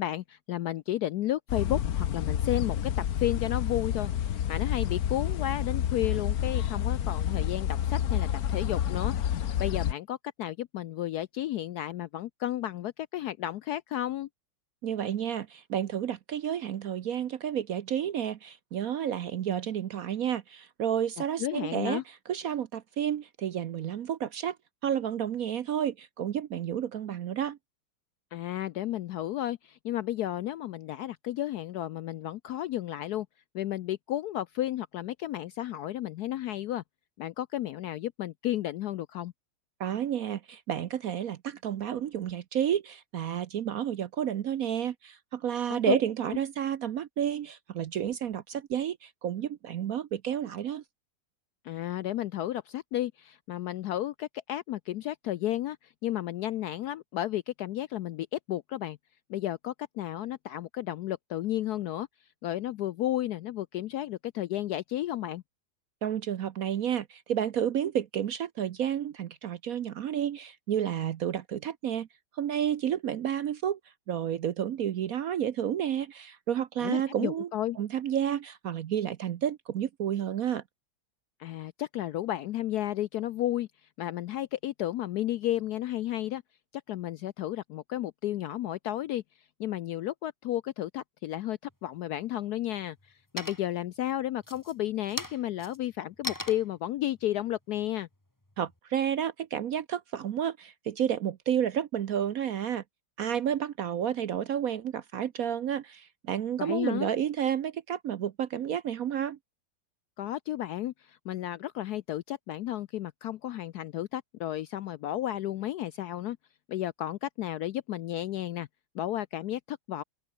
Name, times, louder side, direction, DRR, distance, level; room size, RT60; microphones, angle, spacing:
voice 1, 0.0-2.9 3.2-14.3 21.4-22.0 28.3-33.3 33.5-36.8 37.2-39.3 45.9-46.0 51.6-55.8 56.0-59.0 59.3-62.1 62.4-65.4 76.8-77.8 81.4-83.7 84.0-86.4 86.9-89.2 89.6-93.0 93.3-98.1 106.6-107.1 110.2-116.4 116.7-118.7 118.9-120.0, left 13 dB, 75° left, 0.9 m, -33 dB
sound 1, 1.5-9.9, left 10 dB, 55° left, 1.3 m, -29 dB
voice 2, 14.8-24.6 24.8-27.6 39.8-50.8 66.0-72.1 72.4-73.8 74.1-77.5 77.8-80.6 98.6-102.8 103.2-109.4, right 9 dB, 60° right, 1.0 m, -31 dB
sound 2, 91.7-92.3 92.7-93.1 93.4-93.9 94.4-98.8, left 1 dB, 10° left, 2.3 m, -40 dB
open air
omnidirectional pair, 2.1 m